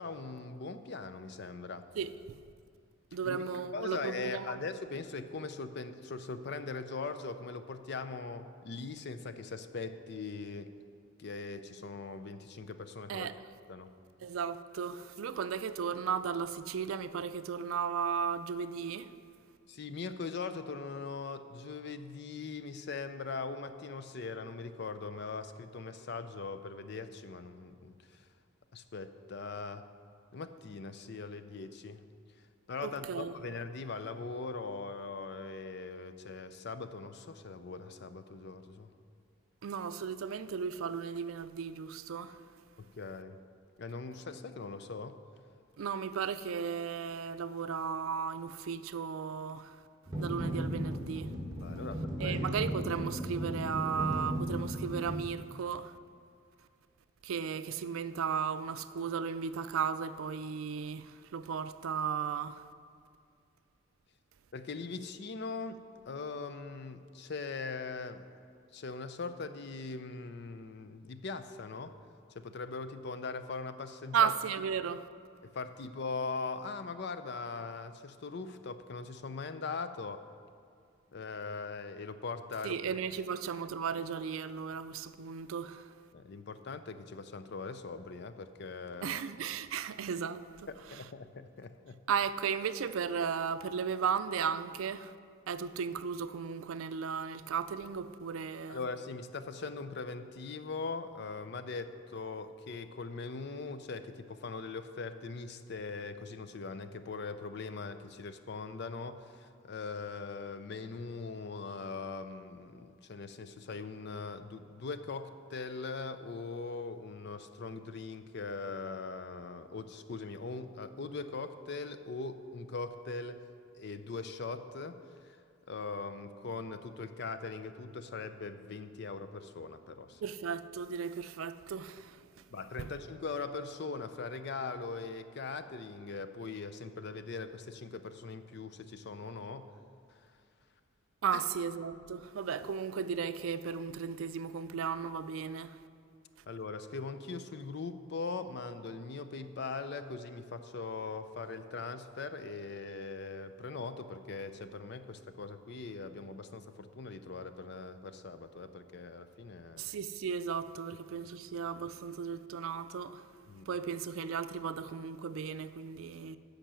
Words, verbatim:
Ha un buon piano, mi sembra. Sì. Dovremmo... Cosa è, adesso penso è come sorpre- sorprendere Giorgio, come lo portiamo lì senza che si aspetti che ci sono venticinque persone che lo Eh, aspettano. esatto. Lui quando è che torna dalla Sicilia? Mi pare che tornava giovedì. Sì, Mirko e Giorgio tornano giovedì, mi sembra, o mattino o sera, non mi ricordo, mi aveva scritto un messaggio per vederci, ma non... aspetta, mattina, sì, alle dieci. Però Ok. tanto dopo venerdì va al lavoro e c'è sabato, non so se lavora sabato Giorgio. No, solitamente lui fa lunedì, venerdì, giusto? Ok. Eh, non sai, sai che non lo so? No, mi pare che lavora in ufficio da lunedì al venerdì. Beh, allora E perfetto. magari potremmo scrivere a, potremmo scrivere a Mirko che, che si inventa una scusa, lo invita a casa e poi lo porta. Perché lì vicino ehm, c'è c'è una sorta di, mm, di piazza, no? Cioè potrebbero tipo andare a fare una Ah, passeggiata sì, è vero. e far tipo, ah ma guarda, c'è sto rooftop che non ci sono mai andato eh, e lo porta, e lo Sì, e noi ci facciamo trovare già lì allora a questo punto. Eh, L'importante è che ci facciano trovare sobri, eh, perché... Esatto. Ah, ecco, e invece per, eh, per le bevande anche è tutto incluso comunque nel, nel catering oppure... Allora sì, mi sta facendo un preventivo, mi ha detto che col menù, cioè che tipo fanno delle offerte miste, così non si deve neanche porre il problema che ci rispondano. Eh, menù, ehm, cioè nel senso c'hai un, du- due cocktail o uno strong drink, eh, o scusami, o, un- o due cocktail o un cocktail e due shot. Ehm, con tutto il catering e tutto sarebbe venti euro a persona però sì. Perfetto, direi perfetto. Ma trentacinque euro a persona fra regalo e catering, eh, poi è sempre da vedere queste cinque persone in più se ci sono o no. Ah, sì, esatto. Vabbè, comunque direi che per un trentesimo compleanno va bene. Allora, scrivo anch'io sul gruppo, mando il mio PayPal così mi faccio fare il transfer e prenoto perché c'è per me questa cosa qui, abbiamo abbastanza fortuna di trovare per, per sabato, eh, perché alla fine... Sì, sì, esatto, perché penso sia abbastanza gettonato. Poi penso che agli altri vada comunque bene, quindi...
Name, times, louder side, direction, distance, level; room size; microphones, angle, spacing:
voice 1, 0.0-1.9 3.2-3.4 3.7-10.7 11.2-13.3 13.7-13.9 19.7-28.2 28.7-29.8 30.3-32.0 32.7-38.9 42.8-43.4 43.8-45.2 51.6-52.4 64.5-68.3 68.7-71.9 72.3-74.3 75.4-80.2 81.1-82.8 86.1-89.2 90.7-92.0 98.7-123.4 123.8-125.4 125.7-130.2 132.5-139.7 141.3-141.4 146.5-159.8 163.5-163.7, left 4 dB, 55° left, 0.5 m, -41 dB
voice 2, 2.0-2.4 3.1-4.6 13.1-13.3 14.2-19.1 32.8-33.4 39.6-42.4 45.8-49.8 50.2-51.3 52.2-55.9 57.2-62.6 74.1-75.1 82.6-85.9 89.0-91.0 92.1-95.1 95.5-98.8 130.2-132.4 132.8-132.9 141.2-145.8 159.8-163.2 163.7-166.4, right 7 dB, 85° right, 0.4 m, -35 dB
sound 1, 50.1-55.2, equal, 20° right, 1.5 m, -36 dB
10.0 x 5.3 x 7.5 m
head